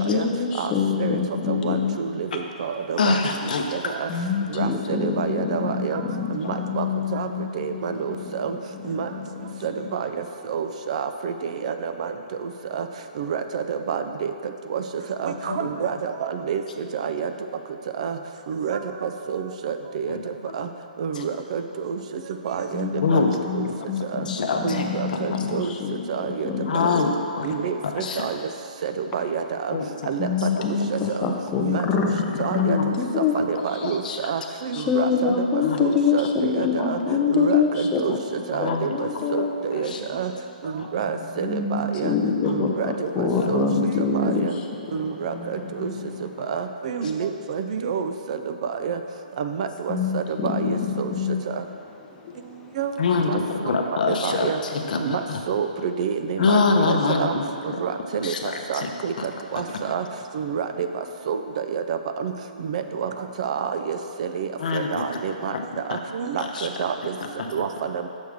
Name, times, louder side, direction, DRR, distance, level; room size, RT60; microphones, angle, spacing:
voice 1, 0.0-2.0 4.1-7.7 8.1-8.4 9.1-9.3 9.5-9.7 22.7-24.4 24.7-26.7 30.2-33.3 34.7-38.2 38.6-39.5 41.4-44.5 45.3-45.5 45.8-46.2 49.9-50.8 51.0-51.4, left 6 dB, 15° left, 2 dB, 0.5 m, -25 dB
voice 2, 1.5-3.2 3.7-4.1 4.6-6.0 6.3-6.8 7.1-7.3 7.5-8.6 8.9-9.1 9.6-10.1 10.5-12.1 12.7-12.9 13.2-14.3 14.7-14.8 15.2-16.6 16.9-17.3 18.0-18.2 18.5-20.2 20.5-20.7 21.0-22.0 22.4-23.2 23.5-23.7 24.1-24.2 24.6-25.7 26.1-26.9 27.4-28.4 28.8-29.8 30.1-30.3 30.9-31.0 31.6-32.0 32.4-32.8 33.3-34.0 34.3-35.3 35.8-37.0 37.3-38.2 38.5-40.3 40.6-42.1 42.5-43.6 44.1-44.5 44.9-45.9 46.5-48.4 48.8-49.0 49.4-51.1 51.6-51.7 52.8-52.9 53.3-53.4 54.2-54.6 55.0-55.2 55.5-57.3 57.8-58.3 58.7-59.1 59.5-60.0 60.3-60.9 61.3-62.3 62.6-63.1 63.4-65.5 65.9-66.9 67.5-68.1, right 7 dB, 50° right, 8 dB, 0.4 m, -28 dB
voice 3, 3.0-4.2 4.5-4.7 6.4-6.5 15.5-15.7 20.1-20.5 21.1-21.3 23.0-23.4 23.6-23.7 24.3-25.6 26.7-27.6 27.8-28.3 29.7-30.7 31.0-31.1 32.7-33.1 33.3-34.3 35.6-35.8 38.5-39.5 39.7-40.0 40.8-41.0 42.4-42.6 43.3-43.5 46.0-46.1 47.0-47.1 52.3-52.4 53.0-55.4 55.8-55.9 56.4-57.8 58.2-58.9 59.2-59.3 59.5-59.6 64.6-65.0 65.5-65.6 65.9-66.0 66.4-66.7 67.2-67.5, left 4 dB, 65° left, 3 dB, 0.7 m, -26 dB
6.3 x 6.2 x 3.5 m, 2.6 s
hypercardioid pair, 150°, 5 cm